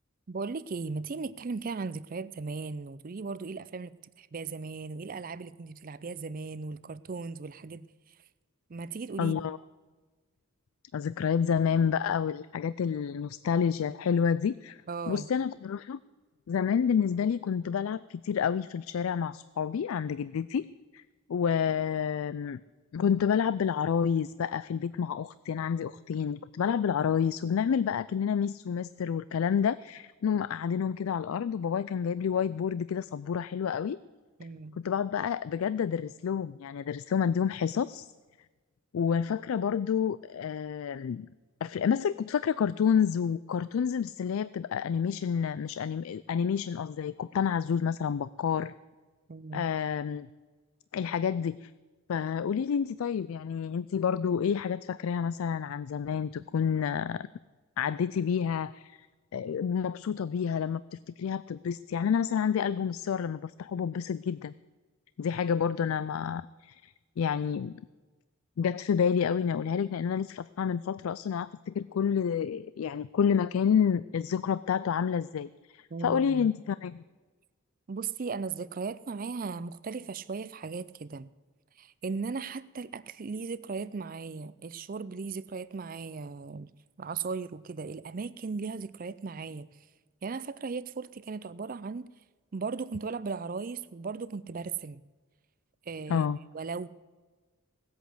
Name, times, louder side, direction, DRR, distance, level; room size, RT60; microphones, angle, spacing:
voice 1, 0.3-7.9 8.7-9.3 14.9-15.3 34.4-34.8 49.3-49.7 75.9-76.5 77.9-81.3 81.8-86.7 87.0-89.7 90.2-92.1 92.5-95.0 95.9-96.3 96.5-96.9, right 4 dB, 40° right, 17 dB, 0.5 m, -37 dB
voice 2, 9.2-9.6 10.9-14.8 15.1-16.0 16.5-20.7 20.9-21.0 21.3-22.6 22.9-34.0 34.8-38.1 38.9-41.3 41.6-48.7 49.5-50.3 50.9-51.7 52.1-57.3 57.8-59.1 59.3-64.5 65.2-67.7 68.6-77.0 96.1-96.4, left 7 dB, 75° left, 17 dB, 0.3 m, -29 dB
17.5 x 8.3 x 7.8 m, 1.4 s
head